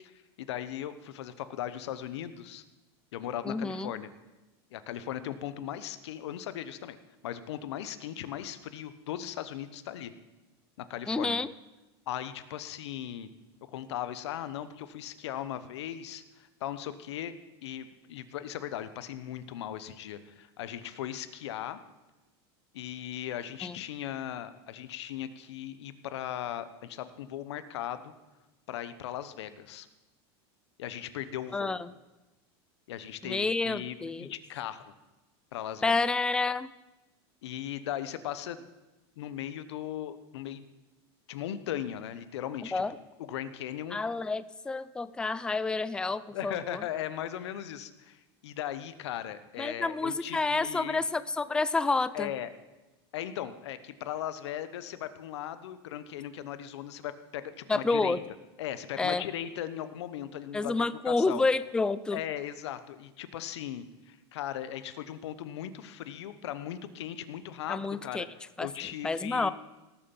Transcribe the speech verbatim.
E daí eu fui fazer faculdade nos Estados Unidos e eu morava na Uhum. Califórnia. E a Califórnia tem um ponto mais quente, eu não sabia disso também, mas o ponto mais quente e mais frio dos Estados Unidos está ali, na Califórnia. Uhum. Aí, tipo assim, eu contava isso, ah, não, porque eu fui esquiar uma vez, tal, não sei o quê, e, e isso é verdade, eu passei muito mal esse dia. A gente foi esquiar e a gente Sim. tinha, a gente tinha que ir pra. A gente tava com um voo marcado pra ir pra Las Vegas. E a gente perdeu o voo. Ah, E a gente teve que meu ir de Deus. carro pra Las Vegas. Parará. E daí você passa no meio do, no meio de montanha, né? Literalmente, tipo, Aham. o Grand Canyon Alexa, tocar Highway to Hell, por favor. é mais ou menos isso. E daí, cara, Mas a é, eu música é sobre tive. essa, sobre essa rota. É, é então, é que pra Las Vegas você vai pra um lado, Grand Canyon, que é no Arizona, você vai pegar tipo Vai uma pro direita. outro. É, você pega uma É. direita em algum momento ali Faz na uma curva bifurcação. e pronto. É, exato. E tipo assim, cara, a gente foi de um ponto muito frio pra muito quente, muito Tá rápido, muito cara. quente, Eu assim, faz tive, mal.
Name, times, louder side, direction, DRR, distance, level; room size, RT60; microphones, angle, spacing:
voice 1, 0.0-2.6 3.1-4.1 4.7-7.0 7.2-10.1 10.8-11.4 12.1-13.3 13.7-17.4 17.6-21.8 22.7-28.1 28.7-29.9 30.8-31.8 32.9-34.9 35.5-36.0 37.4-38.7 39.2-40.7 41.3-44.0 46.3-51.0 52.1-52.5 53.1-58.2 58.6-61.5 62.1-68.3 68.6-69.5, left 11 dB, 90° left, 13 dB, 1.0 m, -38 dB
voice 2, 3.4-3.9 11.1-11.5 23.6-23.8 31.5-31.9 33.2-34.3 35.8-36.7 42.7-42.9 43.9-46.8 49.6-52.3 57.7-58.2 59.0-59.2 60.5-62.2 67.7-68.2 68.6-68.7 69.0-69.5, left 3 dB, 5° left, 15 dB, 0.4 m, -29 dB
18.5 x 7.2 x 5.4 m, 1.1 s
supercardioid pair, 135°, 14 cm